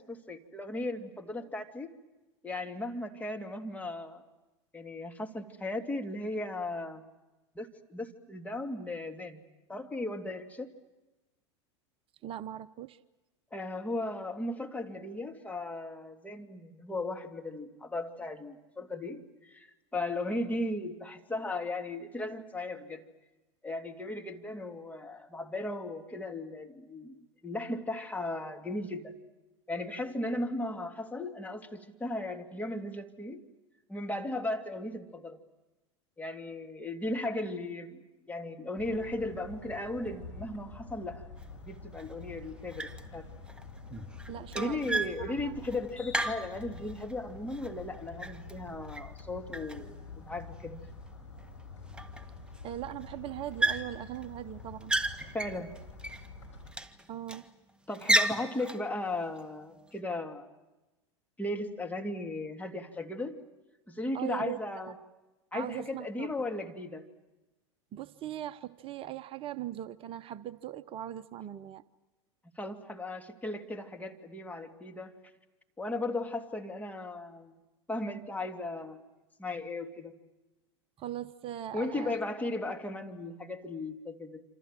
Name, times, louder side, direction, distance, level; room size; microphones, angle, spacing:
voice 1, 0.0-1.9 2.4-4.2 4.7-7.0 7.5-9.4 9.7-10.7 13.5-23.0 23.6-29.2 29.7-33.4 33.9-35.4 36.2-38.0 38.3-41.3 41.6-43.3 44.5-50.9 55.3-55.8 57.9-60.5 61.4-63.4 63.9-64.9 65.5-67.1 72.6-75.1 75.8-77.6 77.9-79.0 79.4-80.1 81.7-84.4, left 2 dB, 10° left, 2.7 m, -36 dB
voice 2, 12.2-13.0 44.3-45.5 52.6-54.9 57.1-57.5 64.1-64.6 64.9-65.0 65.5-66.3 67.9-71.8 81.0-82.2, right 12 dB, 40° right, 0.9 m, -40 dB
sound 1, 38.8-56.7, left 4 dB, 85° left, 5.7 m, -47 dB
sound 2, 41.4-41.5 42.0-42.4 42.7-43.2 43.5-47.1 47.5-49.2 49.5-50.5 51.1-51.2 51.4-51.5 51.9-52.6 52.9-53.1 53.6-54.2 54.6-56.3 56.7-57.5 57.9-58.9, right 1 dB, 5° right, 1.7 m, -33 dB
27.5 x 27.0 x 7.6 m
hypercardioid pair, 90°, 15 cm